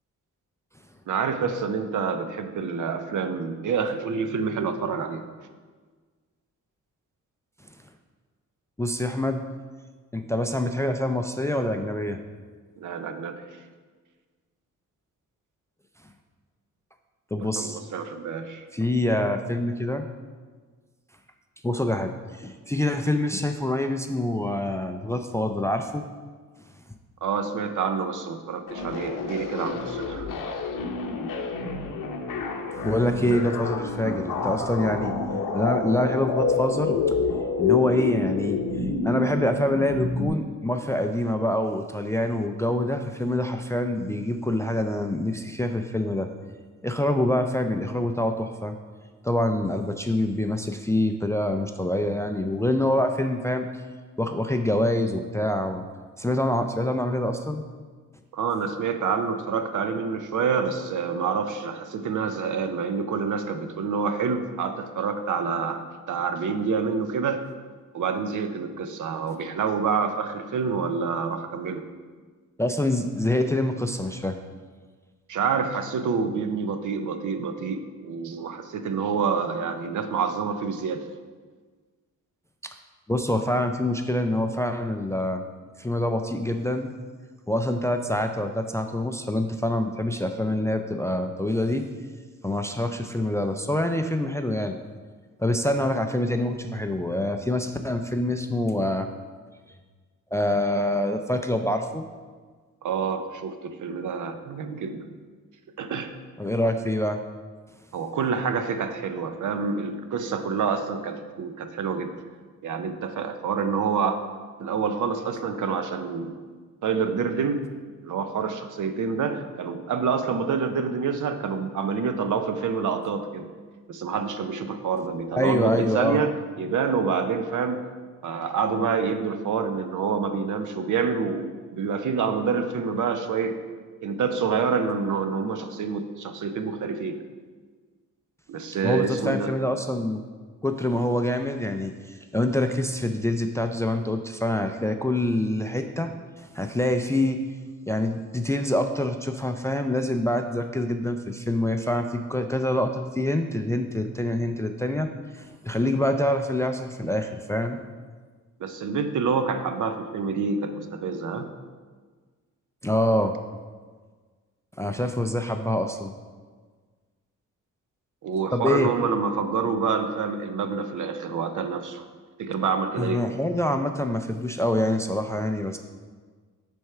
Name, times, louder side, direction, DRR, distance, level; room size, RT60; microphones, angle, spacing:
voice 1, 1.1-5.2 12.8-13.4 17.4-18.7 27.2-30.3 58.3-67.5 67.9-71.9 75.3-81.1 102.8-105.1 105.8-106.1 107.9-112.2 112.6-114.2 114.6-116.3 116.8-117.7 118.0-123.5 123.9-126.3 126.6-127.8 128.2-133.6 134.0-137.2 138.5-139.5 158.6-161.5 168.2-172.0 172.4-173.3, right 5 dB, 65° right, 8 dB, 0.6 m, -27 dB
voice 2, 8.8-9.4 10.1-12.2 17.3-17.8 18.7-20.1 21.6-26.0 32.8-35.1 35.5-36.9 37.6-38.6 39.0-46.3 46.8-48.8 49.2-53.7 54.2-55.9 56.2-57.7 72.6-74.4 82.6-82.8 83.1-85.4 85.8-86.9 87.5-91.9 92.4-94.8 95.4-99.1 100.3-102.0 106.4-107.2 125.3-126.2 138.8-140.2 140.6-146.1 146.4-147.4 147.9-157.8 162.8-163.4 164.8-166.1 168.5-168.9 173.0-175.8, left 1 dB, 10° left, 6 dB, 0.3 m, -26 dB
sound 1, 28.7-40.3, left 4 dB, 80° left, 0.7 m, -28 dB
6.3 x 3.6 x 5.5 m, 1.5 s
cardioid pair, 95°, 33 cm